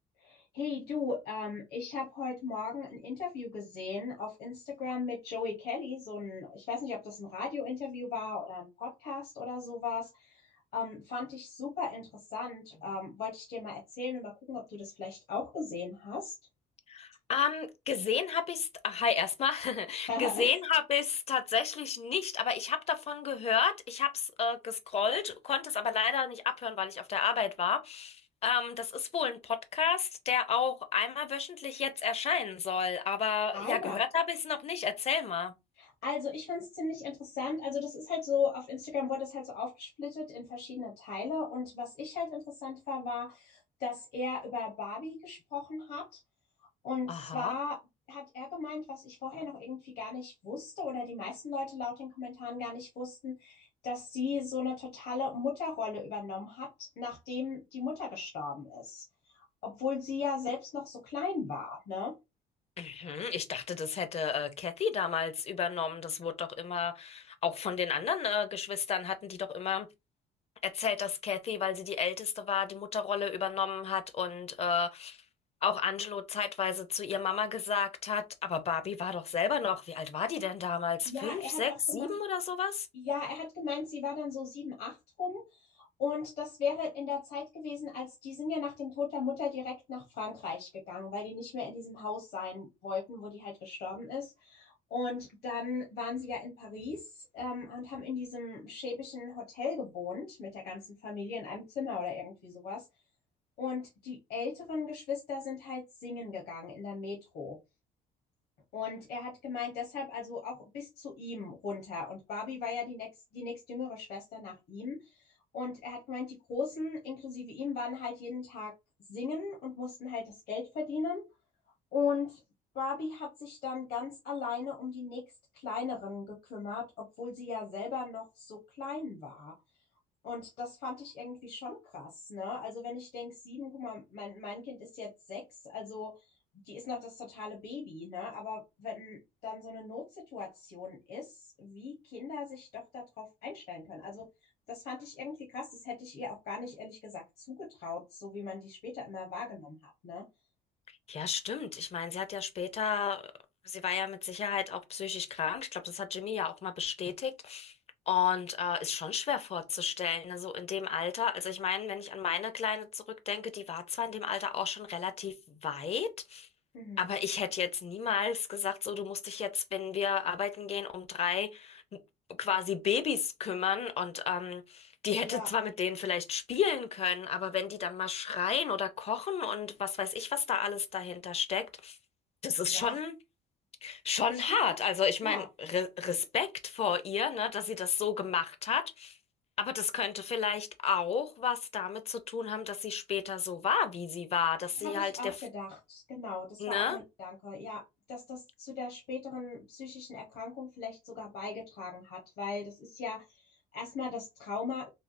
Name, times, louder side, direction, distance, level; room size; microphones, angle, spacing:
voice 1, 0.2-16.4 20.1-20.6 33.5-34.0 35.8-46.2 46.6-47.8 48.1-62.2 81.0-82.1 82.9-102.9 103.6-107.6 108.7-118.7 119.1-121.3 121.9-122.4 122.7-125.2 125.5-129.5 130.2-136.2 136.6-144.3 144.7-149.8 150.0-150.3 166.7-167.1 175.2-175.5 182.7-183.0 184.3-184.8 185.2-185.5 194.8-204.9, left 5 dB, 70° left, 1.0 m, -38 dB
voice 2, 16.9-35.5 47.1-47.5 62.8-69.9 70.6-75.2 75.6-82.9 151.1-153.2 153.6-157.7 158.1-165.3 165.6-166.5 167.0-171.8 172.4-182.0 182.4-183.1 183.8-189.1 189.6-195.3 196.6-197.0, left 7 dB, 40° left, 0.5 m, -32 dB
3.3 x 2.3 x 2.5 m
cardioid pair, 110°, 17 cm